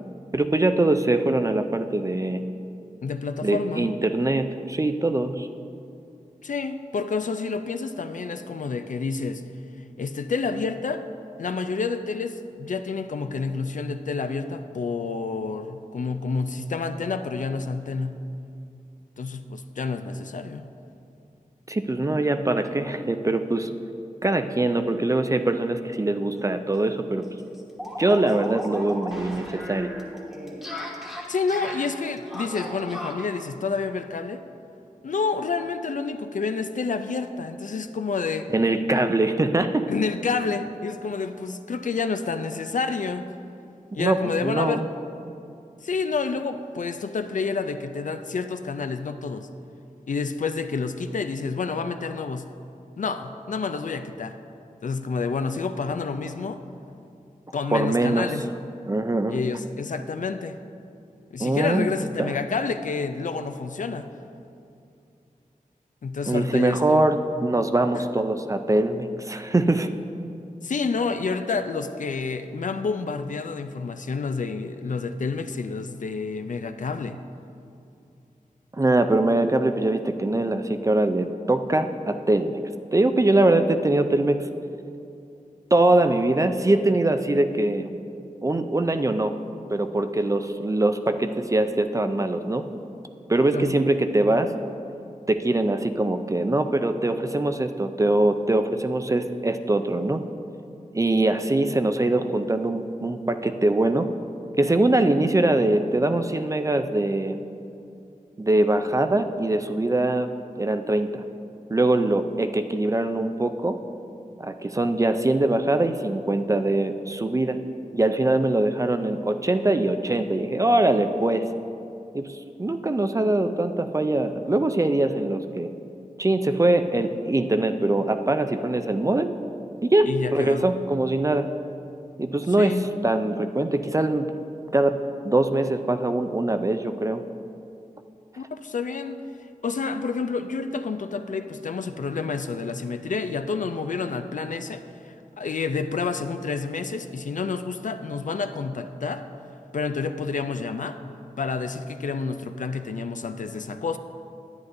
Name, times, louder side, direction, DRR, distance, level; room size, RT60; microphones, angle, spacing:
voice 1, 0.3-2.4 3.4-5.5 21.7-23.7 24.2-27.2 28.0-29.9 38.5-39.9 44.0-44.9 57.7-58.3 58.9-59.4 61.4-61.9 62.2-62.3 66.3-69.9 78.7-82.6 82.9-84.5 85.7-87.9 88.4-89.4 89.7-92.7 93.3-94.5 95.3-100.2 100.9-104.1 104.6-107.4 108.4-110.3 110.6-111.2 111.7-113.8 114.4-117.6 117.9-121.5 122.1-125.7 126.2-129.4 129.8-131.5 132.2-134.3 134.7-135.0 135.2-137.2, right 2 dB, 25° right, 8 dB, 0.4 m, -23 dB
voice 2, 3.0-3.9 6.4-9.4 10.0-11.0 11.4-18.2 19.2-20.6 31.3-34.4 35.0-38.5 39.9-43.3 43.9-44.8 45.8-49.5 50.1-52.5 53.0-54.4 54.8-56.6 57.5-58.5 59.3-60.6 61.3-64.1 66.0-67.0 70.6-77.2 93.5-93.8 130.0-130.7 132.6-132.8 138.4-139.2 139.6-149.2 149.7-151.0 151.4-154.0, left 4 dB, 65° left, 9 dB, 0.4 m, -29 dB
sound 1, 26.3-26.4 26.7-26.8 27.2-33.3, left 1 dB, ahead, 1.2 m, -36 dB
10.5 x 9.4 x 2.6 m, 2.6 s
wide cardioid pair, 85°, 14 cm